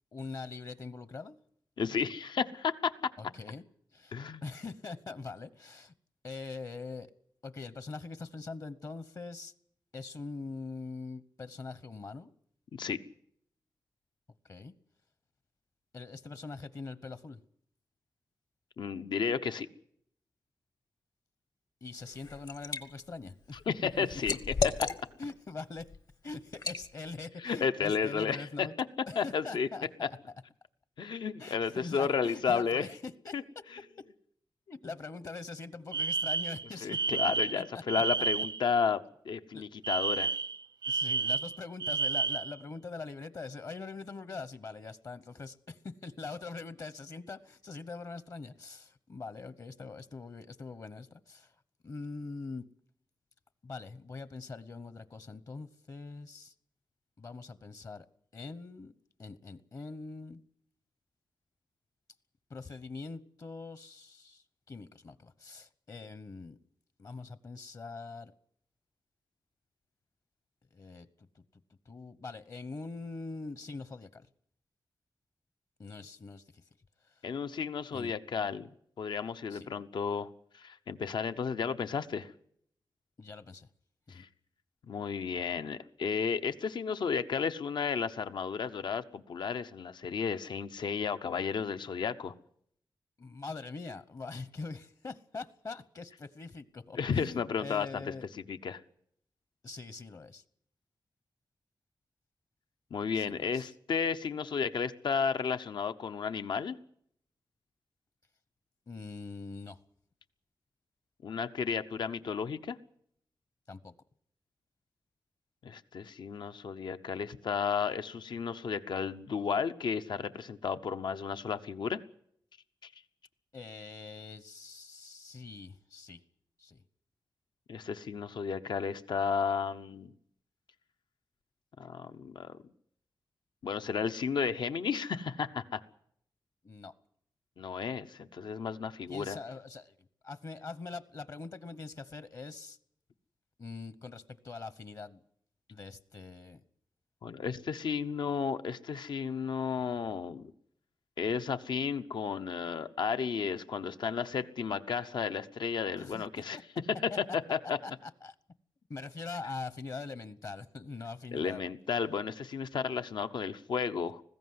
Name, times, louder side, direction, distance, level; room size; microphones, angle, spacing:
voice 1, 0.1-1.4 3.2-3.6 3.9-5.9 6.2-7.1 7.4-9.5 9.9-12.3 14.4-14.7 15.9-17.4 21.8-23.6 24.3-24.4 25.2-25.9 26.2-28.7 29.1-30.1 31.4-33.3 34.7-37.0 37.5-38.0 39.5-39.7 40.8-51.5 51.8-52.6 53.6-56.5 57.2-58.1 58.3-58.9 59.2-60.4 62.5-66.6 67.0-68.3 70.7-71.4 71.9-74.3 75.8-76.6 77.0-77.2 77.9-78.1 79.5-79.7 83.2-83.7 84.1-84.2 93.2-98.3 99.6-100.4 103.1-103.7 108.9-109.8 113.7-113.9 123.5-126.2 126.6-126.8 136.6-136.9 139.1-142.8 143.6-145.2 145.7-146.6 155.9-156.6 157.1-157.2 157.8-158.3 158.9-161.7, left 4 dB, 50° left, 1.0 m, -43 dB
voice 2, 1.8-2.9 4.1-4.4 12.7-13.0 18.8-19.7 23.7-24.4 27.4-28.7 29.2-29.7 31.0-32.9 33.3-33.4 36.8-40.3 77.2-78.7 79.0-80.3 80.5-82.3 84.1-84.3 84.9-92.3 96.9-98.0 98.5-98.8 102.9-106.8 111.2-112.8 115.6-122.0 122.8-122.9 127.7-130.1 131.8-132.6 133.6-135.8 137.6-139.4 147.2-150.5 151.2-156.6 157.3-157.8 161.3-164.2, left 6 dB, 85° left, 0.9 m, -33 dB
Liquid, 22.0-22.8 23.2-25.3 25.8-26.0 26.5-26.8, left 5 dB, 65° left, 1.5 m, -34 dB
Alarm, 35.9-38.6 39.8-42.6, right 4 dB, 75° right, 0.8 m, -31 dB
20.0 x 15.5 x 9.6 m
wide cardioid pair, 125°, 8 cm